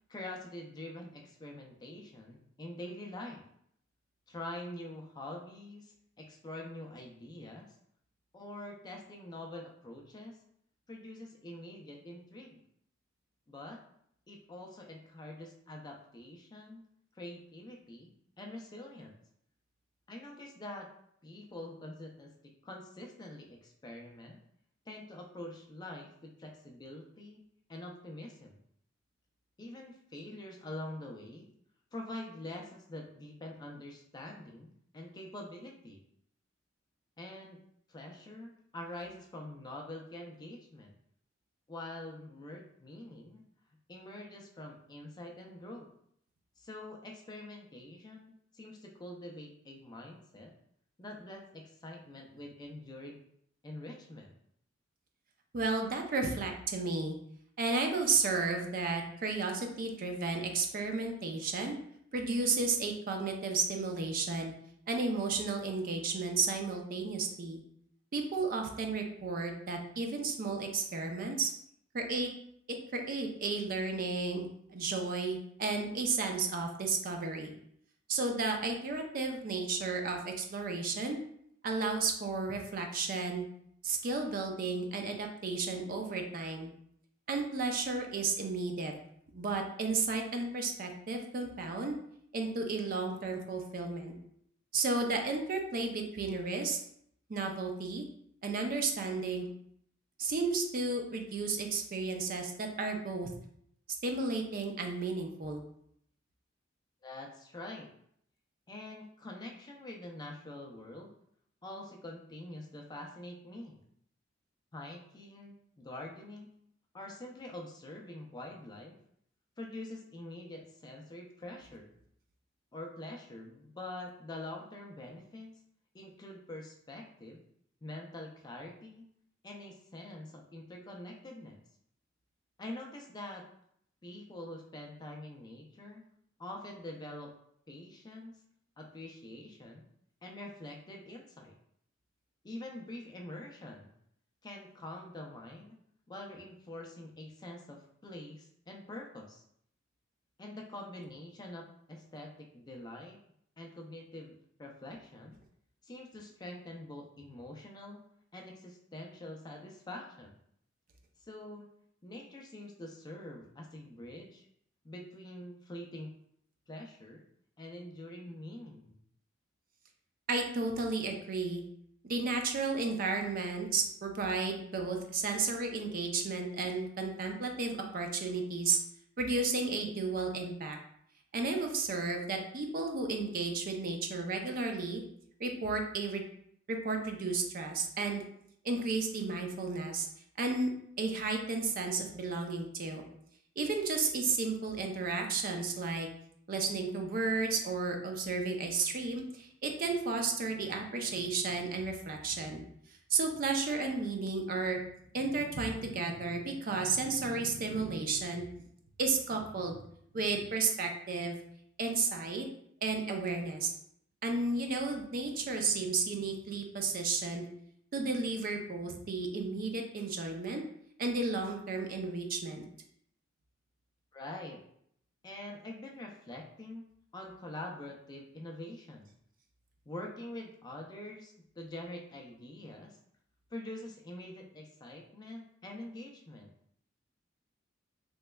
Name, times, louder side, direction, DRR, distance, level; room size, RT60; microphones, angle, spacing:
voice 1, 0.1-3.4 4.3-7.7 8.3-10.4 10.9-12.6 13.5-13.8 14.3-16.8 17.2-18.1 18.4-19.1 20.1-20.9 21.2-22.3 22.6-24.4 24.9-27.4 27.7-28.6 29.6-31.5 31.9-36.0 37.2-37.6 37.9-40.9 41.7-43.4 43.9-45.9 46.6-50.5 51.0-53.2 53.6-54.3 107.0-107.9 108.7-111.1 111.6-113.8 114.7-116.5 116.9-119.0 119.6-121.9 122.7-125.5 125.9-127.4 127.8-129.1 129.4-131.6 132.6-133.4 134.0-136.0 136.4-137.3 137.7-138.3 138.8-139.8 140.2-141.5 142.4-143.9 144.4-145.8 146.1-149.4 150.4-153.2 153.6-155.4 155.8-158.0 158.3-160.3 161.2-161.7 162.0-164.4 164.8-166.1 166.7-167.2 167.6-169.0 224.1-224.6 225.2-226.9 227.1-229.1 229.9-233.0 233.5-236.5, left 1 dB, 20° left, 1 dB, 0.4 m, -45 dB
voice 2, 55.5-57.2 57.6-61.8 62.1-64.5 64.9-67.6 68.1-71.5 71.9-72.3 72.9-77.5 78.1-81.2 81.6-83.5 83.8-86.7 87.3-88.9 89.3-92.0 92.3-94.1 94.7-96.8 97.3-98.1 98.4-99.5 100.2-103.3 104.0-105.6 170.3-171.6 172.0-178.8 179.2-180.8 181.3-185.0 185.4-186.2 186.7-188.3 188.6-190.1 190.4-190.7 191.0-193.0 193.6-196.1 196.5-202.6 203.1-204.8 205.1-208.5 209.0-209.8 210.1-211.4 211.8-212.5 212.8-213.7 214.2-217.4 217.9-220.6 221.0-222.6, right 3 dB, 45° right, 3 dB, 0.4 m, -33 dB
3.3 x 3.0 x 2.2 m, 0.69 s
head